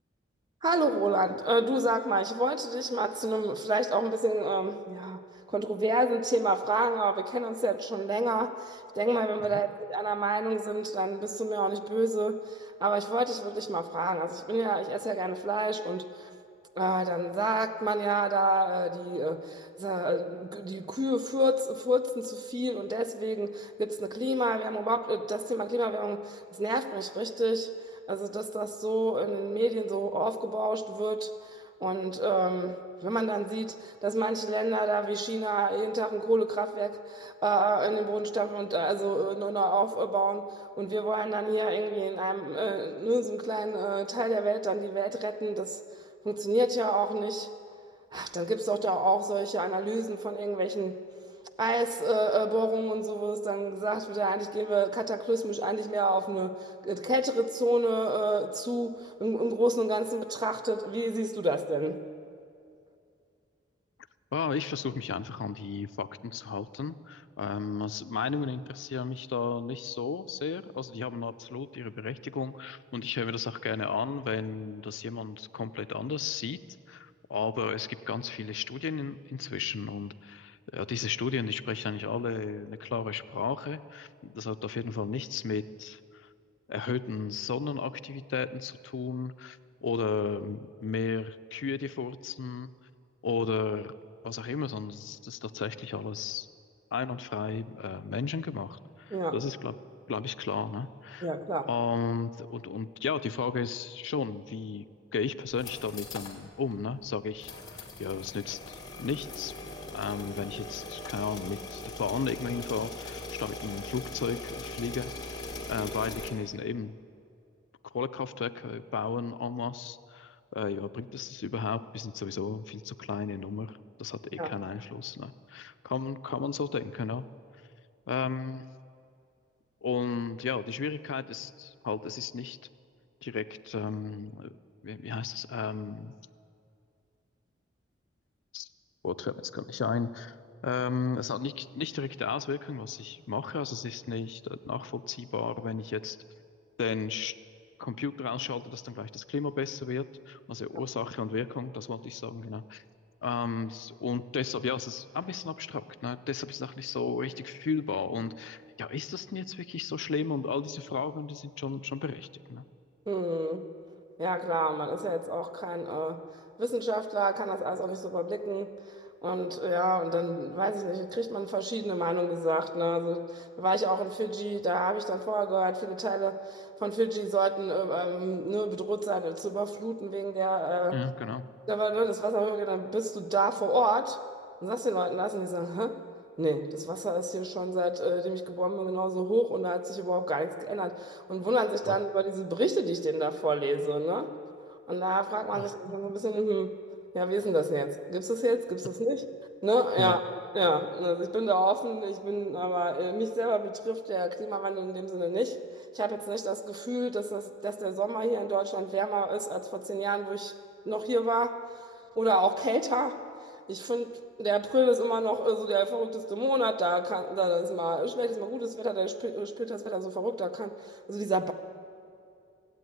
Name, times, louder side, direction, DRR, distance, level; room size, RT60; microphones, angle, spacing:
voice 1, 0.6-16.3 16.8-45.8 46.2-47.5 48.1-51.0 51.6-62.0 99.1-99.3 101.2-101.7 124.4-124.5 163.1-163.6 164.2-166.2 166.6-168.8 169.2-181.0 181.7-184.2 184.6-186.0 186.4-194.3 194.9-196.8 197.1-199.2 199.6-200.2 200.5-205.6 205.9-210.5 210.9-211.6 212.2-213.2 213.7-214.1 214.4-221.5, right 1 dB, 25° right, 9 dB, 0.6 m, -29 dB
voice 2, 64.3-76.6 76.9-86.0 86.7-92.7 93.2-93.9 94.2-96.5 96.9-98.8 99.1-99.7 100.1-101.3 101.7-104.9 105.1-107.5 108.0-109.5 109.9-115.4 115.7-116.9 117.9-127.3 128.1-128.7 129.8-132.6 133.2-134.5 134.8-136.1 138.5-138.7 139.0-140.3 140.6-146.2 146.8-147.3 147.8-152.8 153.2-162.6 180.9-181.4 191.8-191.9 195.5-196.0 200.0-200.2, left 6 dB, 85° left, 14 dB, 0.4 m, -34 dB
sound 1, 105.4-106.4 106.7-106.8 107.4-116.3, left 2 dB, 20° left, 1.4 m, -41 dB
15.0 x 8.4 x 9.4 m, 2.4 s
head